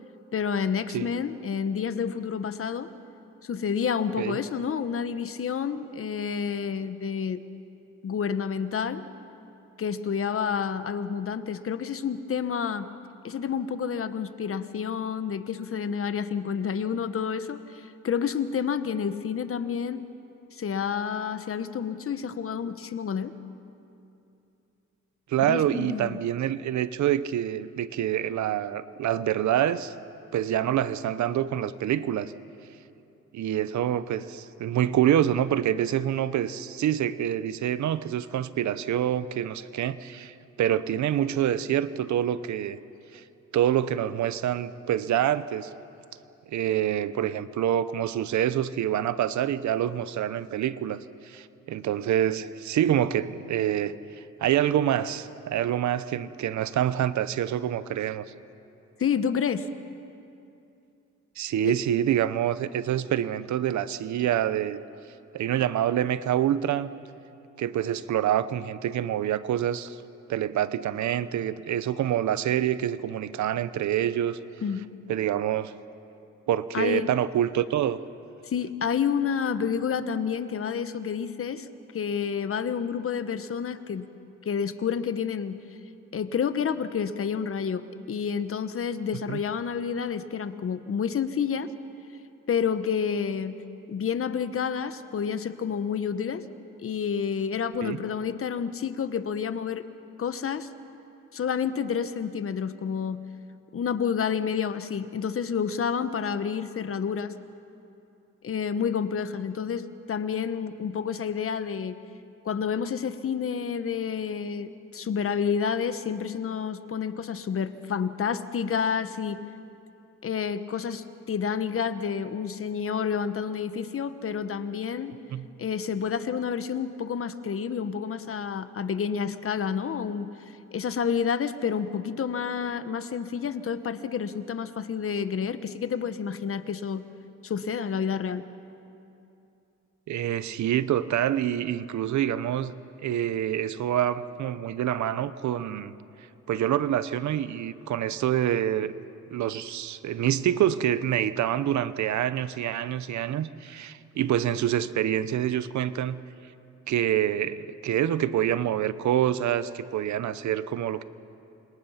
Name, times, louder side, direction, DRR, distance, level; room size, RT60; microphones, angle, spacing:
voice 1, 0.3-2.9 3.4-7.4 8.0-9.0 9.8-12.9 13.2-20.0 20.5-23.3 25.5-26.2 59.0-59.7 61.6-61.7 74.6-74.8 76.7-77.1 78.4-81.7 81.9-84.0 84.4-85.6 86.1-91.7 92.5-93.5 93.9-96.4 96.8-99.8 100.2-100.7 101.3-103.2 103.7-107.3 108.4-111.9 112.4-119.4 120.2-125.1 125.6-130.3 130.7-137.0 137.4-138.5, left 7 dB, 45° left, 11 dB, 1.3 m, -29 dB
voice 2, 25.3-29.9 30.3-32.3 33.3-42.8 43.1-43.2 43.5-45.7 46.5-53.9 54.4-58.3 61.4-64.8 65.3-66.9 67.6-70.0 70.3-74.4 75.1-75.7 76.5-78.0 89.3-89.4 97.8-98.0 125.3-125.5 140.1-142.7 143.0-145.9 146.5-148.9 149.3-156.2 156.9-161.0, right 11 dB, 70° right, 15 dB, 0.9 m, -26 dB
28.5 x 26.0 x 5.8 m, 2.7 s
cardioid pair, 90°, 30 cm